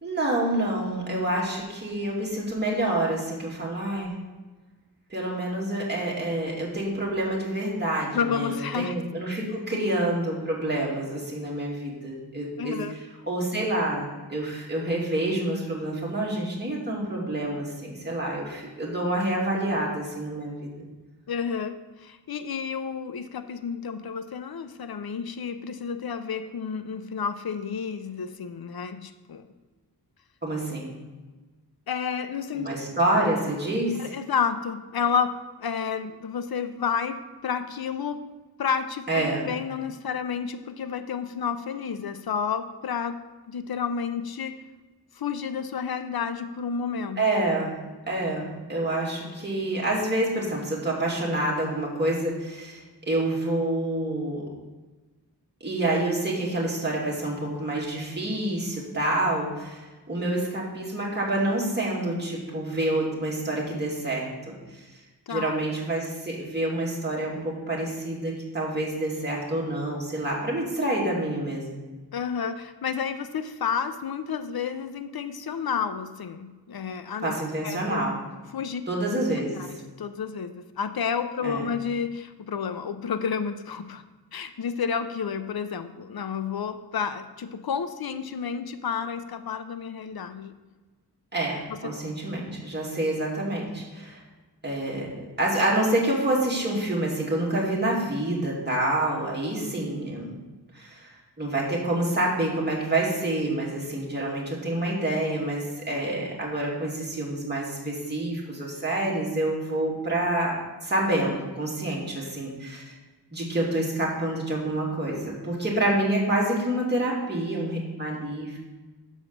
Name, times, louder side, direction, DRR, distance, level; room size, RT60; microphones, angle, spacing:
voice 1, 0.0-4.1 5.1-12.8 13.3-20.9 30.4-30.9 32.5-34.1 39.1-39.5 47.2-47.8 48.1-54.4 55.6-59.8 60.1-64.5 65.3-71.8 77.2-78.2 78.9-79.7 81.4-81.6 91.3-94.2 94.6-100.3 100.7-101.1 101.4-112.9 113.3-118.6, right 1 dB, 25° right, -4 dB, 2.3 m, -27 dB
voice 2, 8.1-8.9 9.7-9.8 12.6-13.0 21.3-29.4 31.9-32.7 34.0-38.3 38.6-44.6 45.2-47.2 65.3-65.6 72.1-77.4 77.6-78.0 78.5-78.8 79.7-84.0 84.3-90.5, left 6 dB, 65° left, 10 dB, 0.7 m, -30 dB
6.5 x 5.0 x 6.6 m, 1.2 s
wide cardioid pair, 95°, 40 cm